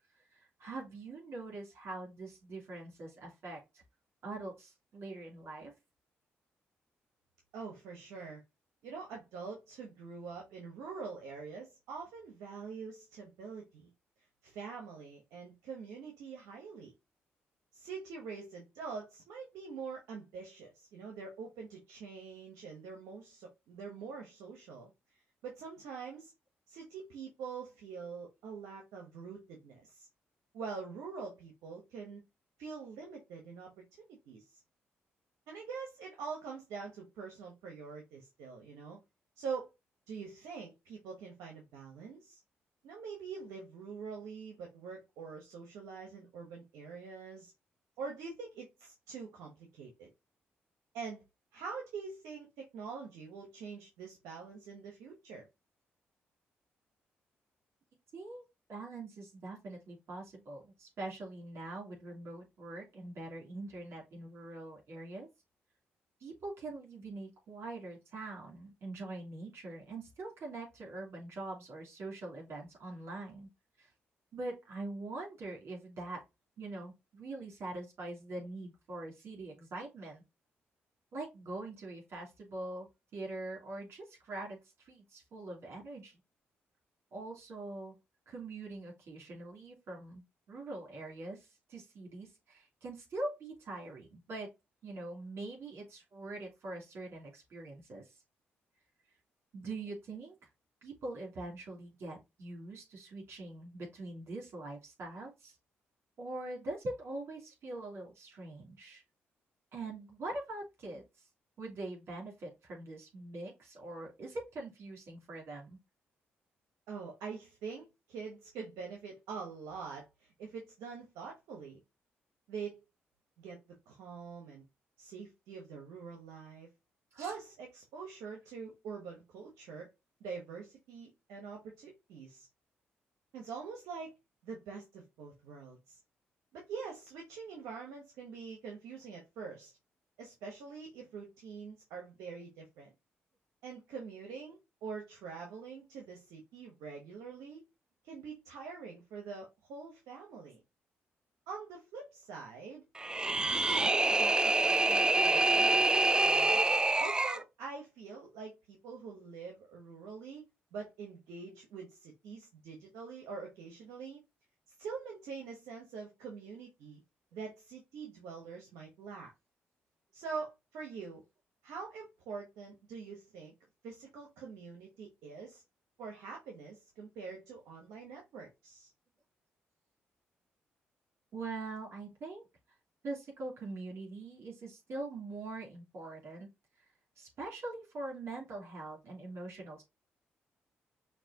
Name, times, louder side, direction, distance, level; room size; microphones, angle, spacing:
voice 1, 0.3-3.8 4.2-5.7 58.1-58.4 58.7-65.3 66.2-73.5 73.8-73.9 74.3-76.2 76.6-80.2 81.1-82.9 83.1-84.6 84.8-86.2 87.1-87.9 88.3-90.2 90.5-94.5 94.8-98.2 99.5-100.3 100.8-105.5 106.2-109.0 109.7-111.3 111.6-115.8 127.1-127.3 181.3-182.4 183.0-186.5 187.2-189.8, right 2 dB, 65° right, 2.8 m, -43 dB
voice 2, 7.5-8.4 8.8-13.9 14.4-16.9 17.7-26.3 26.7-30.1 30.5-32.2 32.6-33.8 34.1-34.6 35.5-39.0 39.4-39.7 40.1-42.4 42.8-47.5 48.0-50.1 50.9-51.2 51.5-55.5 116.9-121.8 122.5-122.8 123.4-123.6 123.9-124.6 125.0-126.7 127.2-129.9 130.2-132.5 133.3-134.2 134.4-136.0 136.5-139.8 140.2-142.9 143.6-147.6 148.0-150.6 151.5-152.9 153.5-156.7 157.0-164.2 164.8-167.0 167.3-169.3 170.1-171.2 171.6-173.5 173.8-175.6 176.0-178.9, right 5 dB, 85° right, 1.0 m, -45 dB
sound 1, 153.0-157.4, right 2 dB, 15° right, 0.3 m, -26 dB
5.9 x 2.8 x 2.8 m
supercardioid pair, 60°, 5 cm